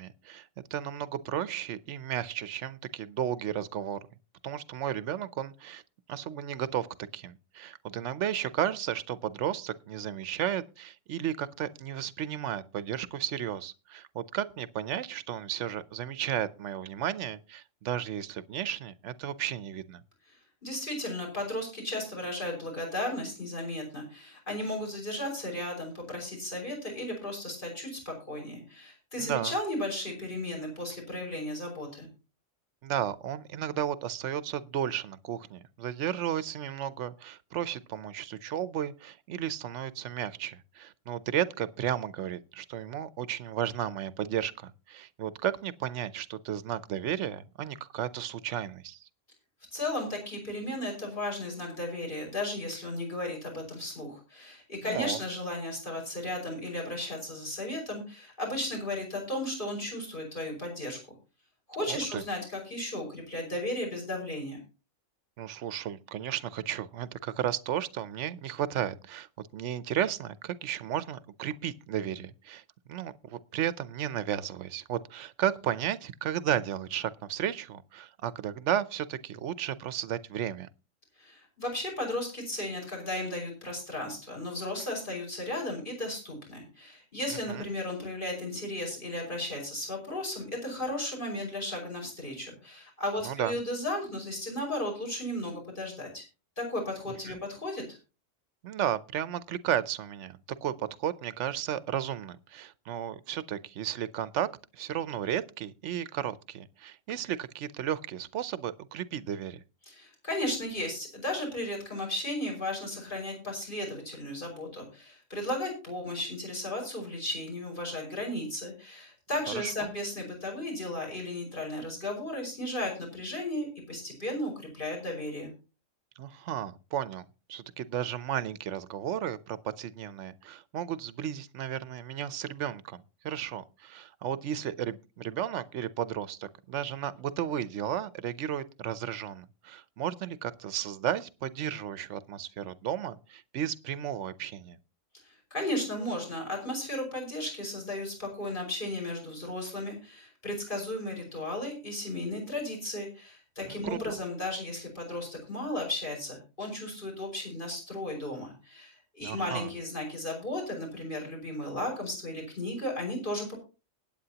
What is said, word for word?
Это намного проще и мягче, чем такие долгие разговоры. Потому что мой ребенок, он особо не готов к таким. Вот иногда еще кажется, что подросток не замечает или как-то не воспринимает поддержку всерьез. Вот как мне понять, что он все же замечает мое внимание, даже если внешне это вообще не видно? Действительно, подростки часто выражают благодарность незаметно. Они могут задержаться рядом, попросить совета или просто стать чуть спокойнее. Ты Да. замечал небольшие перемены после проявления заботы? Да, он иногда вот остается дольше на кухне, задерживается немного, просит помочь с учебой или становится мягче. Но вот редко прямо говорит, что ему очень важна моя поддержка. И вот как мне понять, что это знак доверия, а не какая-то случайность? В целом, такие перемены– это важный знак доверия, даже если он не говорит об этом вслух. И, О, конечно, желание оставаться рядом или обращаться за советом обычно говорит о том, что он чувствует твою поддержку. ух Хочешь ты. узнать, как еще укреплять доверие без давления? Ну, слушай, конечно, хочу. Это как раз то, что мне не хватает. Вот мне интересно, как еще можно укрепить доверие. Ну, вот при этом не навязываясь. Вот как понять, когда делать шаг навстречу, а когда все-таки лучше просто дать время. Вообще подростки ценят, когда им дают пространство, но взрослые остаются рядом и доступны. Если, Мгм. например, он проявляет интерес или обращается с вопросом, это хороший момент для шага навстречу. А вот Ну в да. периоды замкнутости, наоборот, лучше немного подождать. Такой подход тебе Окей. подходит? Да, прям откликается у меня. Такой подход, мне кажется, разумным. Но все-таки, если контакт все равно редкий и короткий, есть ли какие-то легкие способы укрепить доверие? Конечно, есть. Даже при редком общении важно сохранять последовательную заботу, предлагать помощь, интересоваться увлечениями, уважать границы. Также Хорошо. совместные бытовые дела или нейтральные разговоры снижают напряжение и постепенно укрепляют доверие. Ага, понял. Все-таки даже маленькие разговоры про повседневные могут сблизить, наверное, меня с ребенком. Хорошо. А вот если ребенок или подросток даже на бытовые дела реагирует раздраженно, можно ли как-то создать поддерживающую атмосферу дома без прямого общения? Конечно, можно. Атмосферу поддержки создают спокойное общение между взрослыми, предсказуемые ритуалы и семейные традиции. Ну, Таким круто. образом, даже если подросток мало общается, он чувствует общий настрой дома. И Ага. маленькие знаки заботы, например, любимое лакомство или книга, они тоже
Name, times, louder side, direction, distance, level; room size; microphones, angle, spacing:
voice 1, 0.0-4.0 4.4-5.8 6.1-6.9 7.1-20.0 29.2-29.5 32.8-49.0 54.9-55.2 61.9-62.2 65.4-72.6 72.9-80.7 87.5-87.6 93.2-93.5 97.3-97.4 98.6-104.5 104.7-109.6 119.5-119.9 126.2-144.8 153.7-154.2 159.2-159.7, right 10 dB, 70° right, 1.0 m, -33 dB
voice 2, 20.6-32.1 49.7-61.0 61.7-64.6 81.2-96.2 96.6-98.0 109.9-125.5 145.2-163.6, left 1 dB, 40° left, 5.8 m, -35 dB
20.5 x 8.9 x 2.9 m
omnidirectional pair, 1.3 m